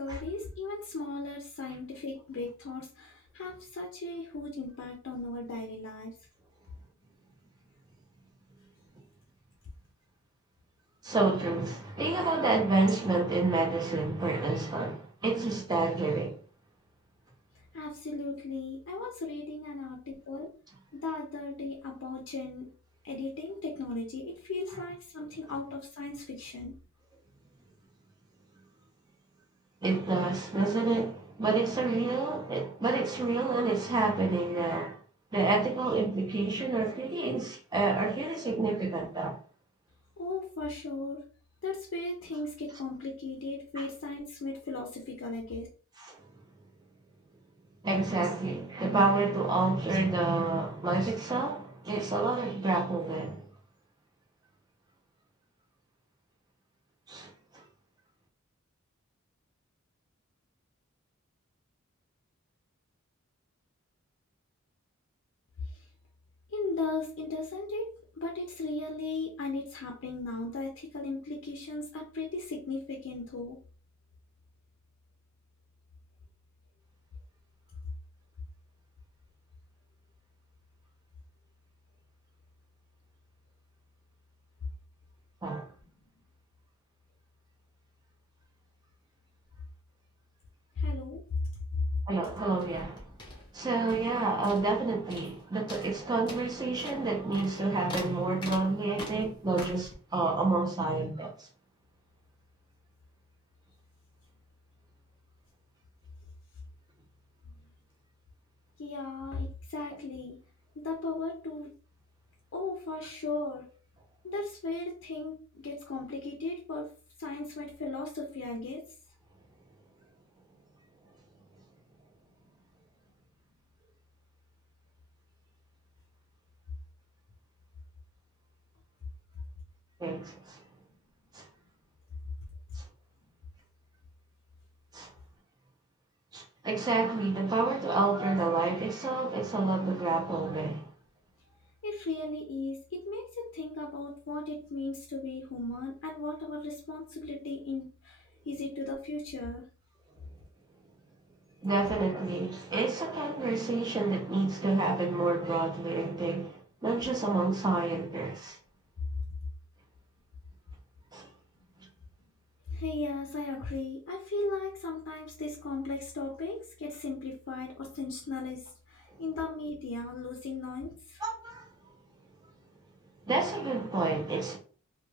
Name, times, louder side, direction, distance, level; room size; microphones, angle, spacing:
voice 1, 0.0-6.1 17.7-20.5 20.9-22.7 23.0-26.7 40.2-41.2 41.6-45.7 65.7-65.9 66.5-67.9 68.1-73.6 90.8-91.2 108.8-110.4 110.8-111.7 112.5-113.7 114.2-116.9 117.2-118.8 141.8-149.7 162.7-171.2, left 3 dB, 60° left, 0.5 m, -37 dB
voice 2, 11.0-16.4 29.8-35.0 35.3-39.4 43.8-43.9 46.0-46.2 47.8-53.5 57.1-57.6 85.4-85.7 92.1-93.1 93.5-101.5 130.0-130.6 131.3-131.5 132.7-132.8 134.9-135.1 136.3-140.9 151.6-158.6 161.1-161.3 171.2-171.7 173.2-174.6, right 3 dB, 20° right, 0.6 m, -29 dB
sound 1, 92.5-94.2 94.4-94.8 95.1-95.4 95.7-99.9, left 2 dB, 20° left, 0.7 m, -43 dB
2.3 x 2.2 x 3.1 m
head